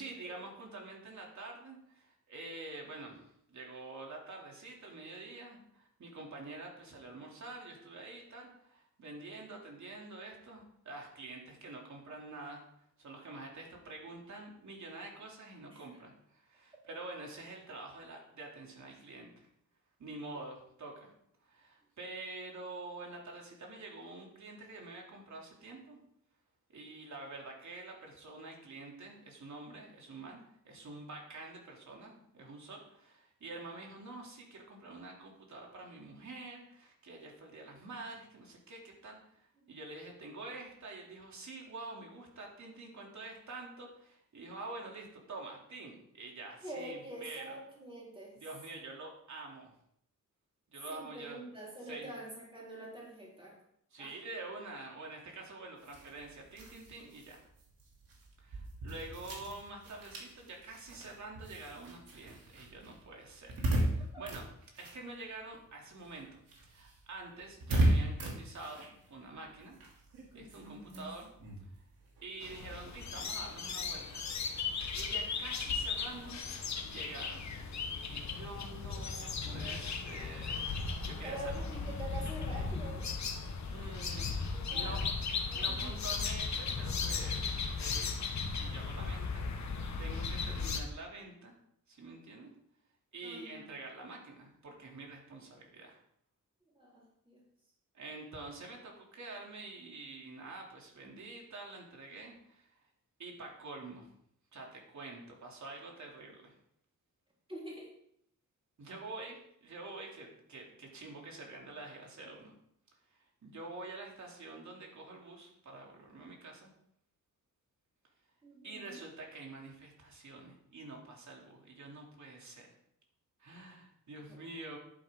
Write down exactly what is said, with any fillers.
Sí, digamos puntualmente en la tarde, eh, bueno, llegó la tardecita, el mediodía, mi compañera pues salió a almorzar, yo estuve ahí y tal, vendiendo, atendiendo esto. Ah, clientes que no compran nada, son los que más esto preguntan millones de cosas y no compran. Pero bueno, ese es el trabajo de, la, de atención al cliente, ni modo, toca. Pero en la tardecita me llegó un cliente que ya me había comprado hace tiempo. Y la verdad que la persona, el cliente, es un hombre, es un man, es un bacán de persona, es un sol. Y el man me dijo, no, sí, quiero comprar una computadora para mi mujer, que ayer fue el Día de las Madres, que no sé qué, qué tal. Y yo le dije, tengo esta, y él dijo, sí, wow, me gusta, tin, tin, ¿cuánto es tanto? Y dijo, ah, bueno, listo, toma, tin. Y ya, sí, pero, Dios mío, yo lo amo. Yo lo sí, amo ya. Se sí. le van sacando la tarjeta. Sí, de una, o en este caso, bueno, transferencia, tin, tin, tin, y ya. Luego, más tardecito, ya casi cerrando, llegaron unos clientes, y yo no puede ser. Bueno, es que no llegaron a ese momento. Antes, yo había improvisado una máquina, listo, un computador, y dijeron, listo, vamos a darnos una vuelta. Y ya casi cerrando, llegaron. Y yo no puede ser. Yo quería salir. No, no puntualmente, pero que yo con la venta tengo que terminar la venta, ¿sí me entienden? Y uh-huh. entregar la máquina, porque es mi responsabilidad. Oh, Dios. Entonces me tocó quedarme y, y nada, pues vendí, tal, la entregué. Y pa' colmo, ya te cuento, pasó algo terrible. Yo voy, yo voy, que, que, que chimbo que se rían de la desgracia de uno. Yo voy a la estación donde cojo el bus para volverme a mi casa y resulta que hay manifestaciones y no pasa el bus y yo no puede ser. Dios mío,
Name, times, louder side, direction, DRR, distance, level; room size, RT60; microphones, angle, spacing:
voice 1, 0.0-12.6 13.0-19.5 20.0-21.1 21.4-26.0 26.7-47.6 48.4-49.7 50.7-51.4 51.9-52.1 53.9-57.4 58.4-63.5 63.8-64.5 64.8-66.3 66.6-69.8 70.3-71.3 72.2-74.2 74.9-76.4 76.8-77.4 78.1-81.5 83.7-85.0 85.5-88.1 88.5-91.5 91.9-92.5 93.1-96.0 97.9-102.8 103.2-104.1 104.5-106.6 108.8-112.5 113.1-116.7 118.6-122.7 123.4-124.8, right 2 dB, 60° right, 0 dB, 3.0 m, -47 dB
voice 2, 46.6-48.3 50.9-53.6 54.0-54.2 64.1-64.2 70.7-71.0 79.4-79.8 81.2-83.1 84.5-85.0 85.5-86.0 93.2-93.7 96.7-97.4 107.5-107.9 118.4-119.0 124.2-124.5, right 1 dB, 15° right, -5 dB, 4.1 m, -46 dB
sound 1, 55.8-65.7 66.0-72.9, right 1 dB, 90° right, 3.2 m, -37 dB
sound 2, 72.4-90.8, left 5 dB, 55° left, 1.4 m, -36 dB
11.0 x 9.8 x 3.8 m, 0.72 s
wide cardioid pair, 125°, 33 cm